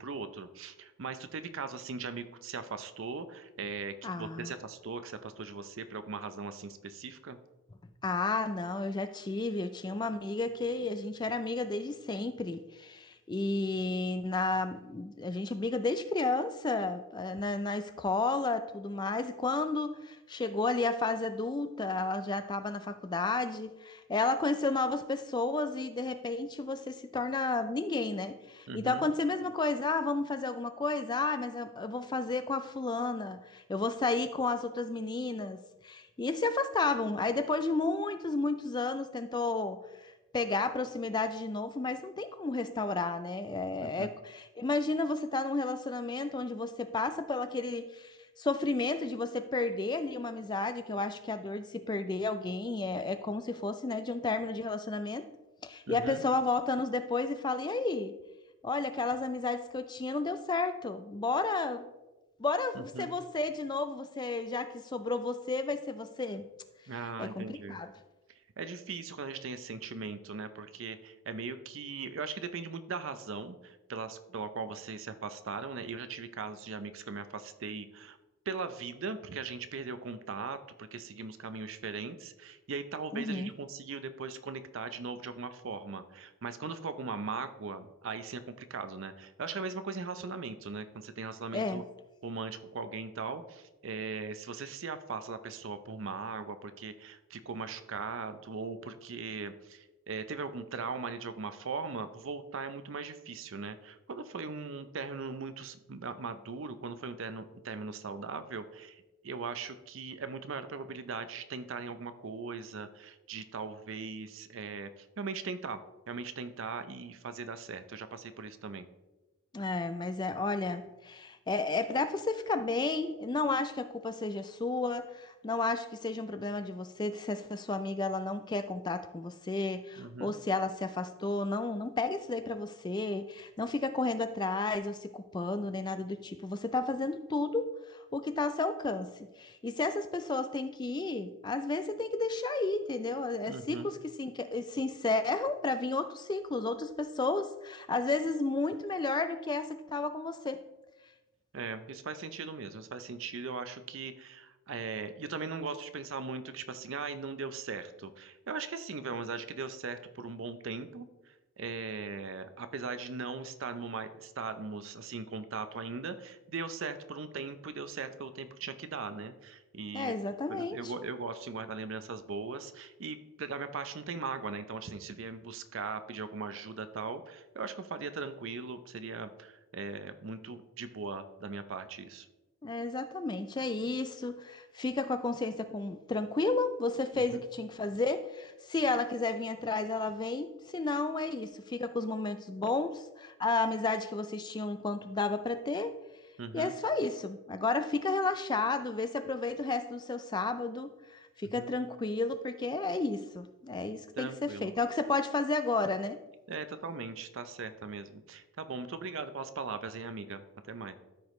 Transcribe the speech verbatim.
pro outro. Mas tu teve caso assim de amigo que se afastou, é, que você se Ah, afastou, que se afastou de você por alguma razão assim específica? ah, não, eu já tive. Eu tinha uma amiga que a gente era amiga desde sempre. E na, a gente é amiga desde criança, eh, na, na escola, tudo mais. E quando chegou ali a fase adulta, ela já estava na faculdade, ela conheceu novas pessoas e de repente você se torna ninguém, né? Então Uhum, aconteceu a mesma coisa. Ah, vamos fazer alguma coisa? Ah, mas eu, eu vou fazer com a fulana, eu vou sair com as outras meninas. E se afastavam. Aí depois de muitos, muitos anos tentou pegar a proximidade de novo, mas não tem como restaurar, né? É- uhum, é- imagina você estar num relacionamento onde você passa por aquele sofrimento de você perder ali uma amizade, que eu acho que a dor de se perder alguém é, é como se fosse, né, de um término de relacionamento, e a uhum, pessoa volta anos depois e fala: e aí? Olha, aquelas amizades que eu tinha não deu certo. Bora, bora ser uhum. você de novo. Você, já que sobrou você, vai ser você. Ah, É entendi. complicado. É difícil quando a gente tem esse sentimento, né? Porque é meio que. Eu acho que depende muito da razão pelas, pela qual vocês se afastaram, né? Eu já tive casos de amigos que eu me afastei pela vida, porque a gente perdeu contato, porque seguimos caminhos diferentes, e aí talvez a gente Uhum. conseguiu depois se conectar de novo de alguma forma. Mas quando ficou alguma mágoa, aí sim é complicado, né? Eu acho que é a mesma coisa em relacionamento, né? Quando você tem relacionamento É. romântico com alguém e tal, é, se você se afasta da pessoa por mágoa, porque ficou machucado, ou porque é, teve algum trauma ali de alguma forma, voltar é muito mais difícil, né? Quando foi um término muito s- ma- maduro, quando foi um término, um término saudável, eu acho que é muito maior a probabilidade de tentarem alguma coisa, de talvez é, realmente tentar, realmente tentar e fazer dar certo. Eu já passei por isso também. É, mas é, olha, é, é para você ficar bem. Não acho que a culpa seja sua, não acho que seja um problema de você. Se essa sua amiga ela não quer contato com você, ou Uhum, se ela se afastou, não, não pega isso daí para você. Não fica correndo atrás ou se culpando nem nada do tipo. Você tá fazendo tudo o que tá ao seu alcance. E se essas pessoas têm que ir, às vezes você tem que deixar ir, entendeu? É uhum, ciclos que se, enque- se encerram para vir outros ciclos, outras pessoas. Às vezes muito melhor do que essa que estava com você. é, isso faz sentido mesmo, isso faz sentido. Eu acho que É, e eu também não gosto de pensar muito que, tipo assim, ai, não deu certo. Eu acho que sim, foi uma amizade que deu certo por um bom tempo. É, apesar de não estarmos, mais, estarmos assim em contato ainda, deu certo por um tempo e deu certo pelo tempo que tinha que dar, né? É, E eu, eu, go- exatamente. eu gosto de guardar lembranças boas e da minha parte não tem mágoa, né? Então, assim, se vier me buscar, pedir alguma ajuda e tal, eu acho que eu faria tranquilo, seria é, muito de boa da minha parte isso. É, exatamente, é isso. Fica com a consciência com... tranquila. Você fez o Uhum, que tinha que fazer. Se ela quiser vir atrás, ela vem. Se não, é isso. Fica com os momentos bons, a amizade que vocês tinham enquanto dava para ter. E é uhum, só isso. Agora fica relaxado, vê se aproveita o resto do seu sábado. Fica uhum. tranquilo, porque é isso. É isso que tem que ser Tranquilo. feito. É o que você pode fazer agora, né? É, totalmente, tá certa mesmo. Tá bom, muito obrigado pelas palavras, hein, amiga? Até mais.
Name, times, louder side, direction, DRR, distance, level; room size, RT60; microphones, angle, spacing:
voice 1, 0.0-7.4 28.7-29.1 43.8-44.1 55.9-56.2 62.7-63.1 66.9-67.8 68.6-78.2 78.5-91.8 92.2-114.9 115.2-115.8 116.1-118.9 130.0-130.3 143.5-143.9 151.5-161.1 161.6-170.1 170.5-182.3 187.1-187.4 196.4-196.7 201.6-201.7 204.2-204.7 206.5-210.9, right 4 dB, 65° right, 11 dB, 0.5 m, -39 dB
voice 2, 4.0-4.5 8.0-35.6 35.8-55.3 55.6-58.1 58.6-61.8 62.4-66.4 67.0-67.9 83.1-83.5 91.5-91.8 119.5-139.1 139.4-150.6 169.9-170.9 182.6-195.9 196.5-206.2, left 3 dB, 20° left, 11 dB, 0.3 m, -32 dB
13.0 x 5.0 x 3.1 m, 1.1 s
head